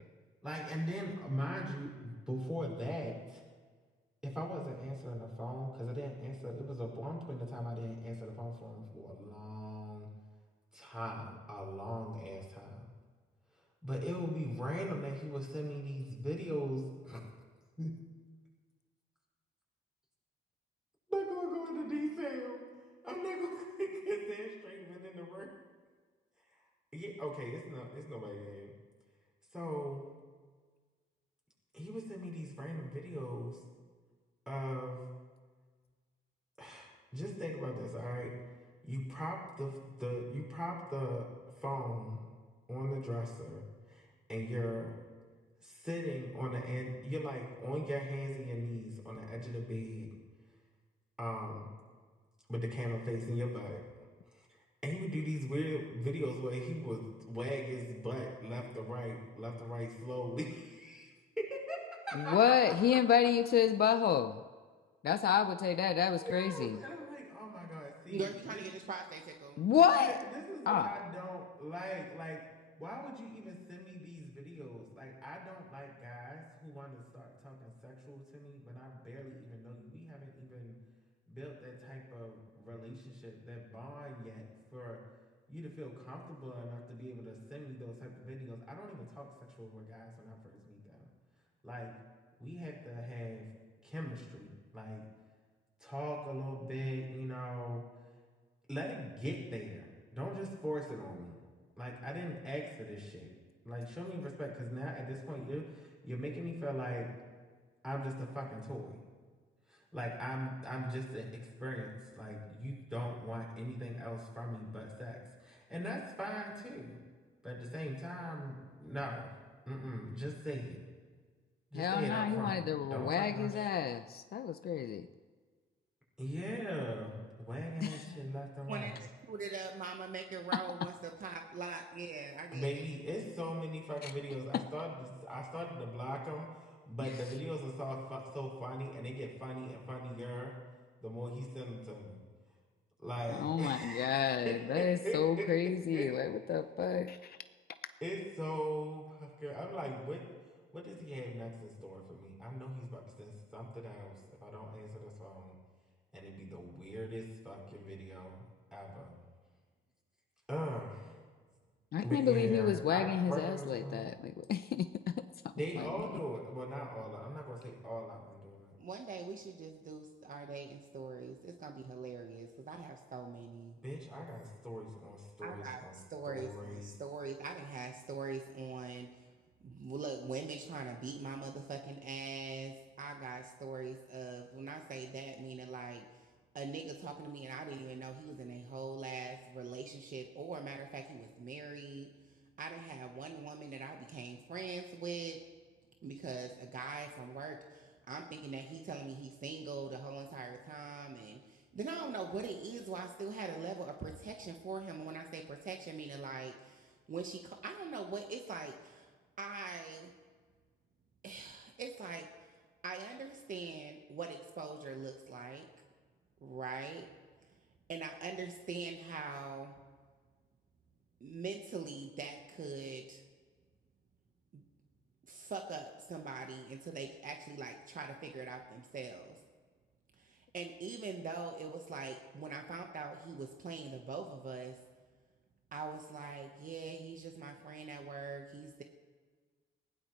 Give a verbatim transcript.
Like, and then mind you, before that, if I wasn't answering the phone, because I didn't answer, it was a one point in time I didn't answer the phone for him for a long time, a long ass time. But it would be random that he would send me these videos. I'm not gonna go into detail. I'm not gonna get that straight within the word. Yeah, okay, it's no, it's nobody name. So he would send me these random videos of. Just think about this, all right? You prop the the you prop the phone on the dresser, and you're sitting on the end. You're like on your hands and your knees on the edge of the bed, um, with the camera facing your butt. And he would do these weird videos where he would wag his butt left to right, left to right slowly. What? He invited you to his butthole? That's how I would take that. That was crazy. And I'm like, oh my God. See, you're trying to get his prostate tickled. What? This is what oh. I don't like. Like, why would you even send me these videos? Like, I don't like guys who want to start talking sexual to me, but I barely even know you. We haven't even built that type of relationship, that bond yet for you to feel comfortable enough to be able to send me those type of videos. I don't even talk sexual with guys when I first meet them. Like, we have to have chemistry, like talk a little bit, you know, let it get there. Don't just force it on me. Like, I didn't ask for this shit. Like, show me respect, because now at this point you're you're making me feel like I'm just a fucking toy. Like, I'm I'm just an experience. Like, you don't want anything else from me but sex. And that's fine too. But at the same time, no. Mm-mm. Just say it. Just Hell no, he wanted to don't wag his ass. That was crazy. Yeah. Wagging that shit left and right. When I put it up, mama, make it roll once the pop lock. Yeah, I get Baby, it. It's so many fucking videos. I started to, I started to block them. But the videos are so, so funny, and they get funny and funnier the more he sends them to me. Like, oh my God, that is so crazy. Like, what the fuck? It's so fucking. I'm like, what? What does he have next in store for me? I know he's about to send something else if I don't answer this phone, and it'd be the weirdest fucking video ever. Uh, I can't believe yeah, he was wagging his ass like that. Like, they all do it. Well, not all of them. I'm not going to say all of them do it. One day we should just do our dating stories. It's going to be hilarious because I have so many. Bitch, I got stories on stories. I got on stories on stories. I done had stories on, look, women trying to beat my motherfucking ass. I got stories of, when I say that, meaning like a nigga talking to me and I didn't even know he was in a whole ass relationship, or a matter of fact, he was married. I done had one woman that I became friends with because a guy from work, I'm thinking that he's telling me he's single the whole entire time, and then I don't know what it is, why I still had a level of protection for him. When I say protection, meaning like when she, I don't know what, it's like, I, it's like, I understand what exposure looks like, right? And I understand how mentally that could fuck up somebody until they actually like try to figure it out themselves. And even though it was like, when I found out he was playing the both of us, I was like, yeah, he's just my friend at work. He's the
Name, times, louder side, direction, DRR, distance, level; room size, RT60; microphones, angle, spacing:
voice 1, 0.4-3.4 4.2-10.1 10.7-12.9 13.8-17.2 17.8-17.9 21.1-22.6 23.0-25.5 26.5-26.6 26.9-28.7 29.5-30.1 31.7-33.6 34.5-35.0 36.6-38.6 38.8-41.3 41.6-42.3 42.7-44.9 45.6-50.1 51.2-51.7 52.5-53.8 54.3-62.7 66.2-68.3 68.5-68.6 69.9-72.4 72.8-80.7 81.3-84.5 84.7-85.0 85.5-89.3 89.6-91.1 91.6-91.9 92.4-93.5 93.8-95.0 95.8-97.8 98.7-101.4 101.8-103.3 103.6-107.1 107.8-109.0 109.7-117.0 117.4-119.3 119.7-120.8 121.7-123.7 126.2-128.9 132.5-140.5 141.0-142.2 143.0-145.5 145.9-146.1 148.0-150.2 150.7-155.6 156.1-158.5 158.7-159.2 160.5-161.2 162.0-164.1 165.5-168.7 173.8-176.0 176.3-177.0, equal, 5° right, -3 dB, 5.5 m, -41 dB
voice 2, 62.1-64.4 65.0-66.8 69.6-70.2 70.7-70.9 121.7-125.1 127.8-128.0 143.4-147.4 161.9-165.2 165.8-165.9, left 9 dB, 55° left, 12 dB, 0.5 m, -30 dB
voice 3, 68.1-69.6 128.7-132.8 168.8-173.8 174.1-174.2 175.4-179.3 179.6-186.3 186.5-195.4 196.0-209.1 209.4-210.1 211.2-212.6 212.8-215.7 216.4-217.1 217.4-217.6 217.9-219.8 221.2-223.2 224.5-224.6 225.3-229.4 230.2-234.8 235.7-238.8, right 4 dB, 45° right, 4 dB, 1.1 m, -43 dB
20.5 x 17.0 x 3.2 m, 1.5 s
cardioid pair, 115°, 19 cm